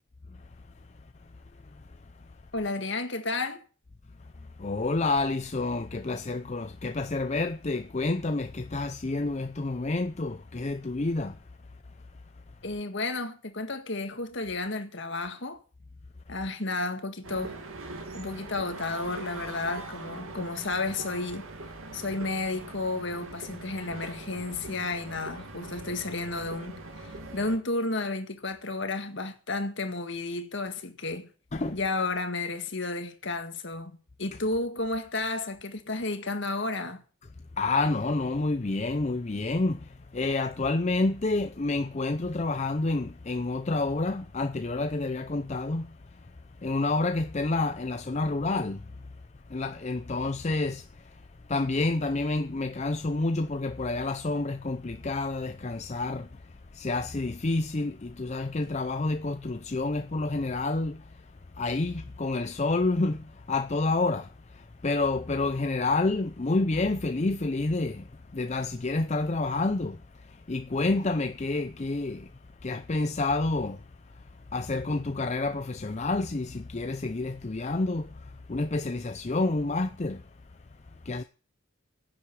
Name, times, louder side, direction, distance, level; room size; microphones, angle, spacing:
voice 1, 2.5-3.6 12.6-15.6 16.3-17.6 18.1-21.4 21.9-31.3 31.7-37.0, left 2 dB, 55° left, 1.8 m, -32 dB
voice 2, 4.6-11.4 31.5-31.8 37.6-46.2 46.6-49.0 49.5-61.2 61.5-72.3 72.6-73.8 74.1-74.2 74.5-80.3 81.0-81.2, left 2 dB, 30° left, 0.5 m, -29 dB
sound 1, 17.2-27.6, right 2 dB, 75° right, 2.5 m, -42 dB
10.5 x 7.8 x 8.4 m
head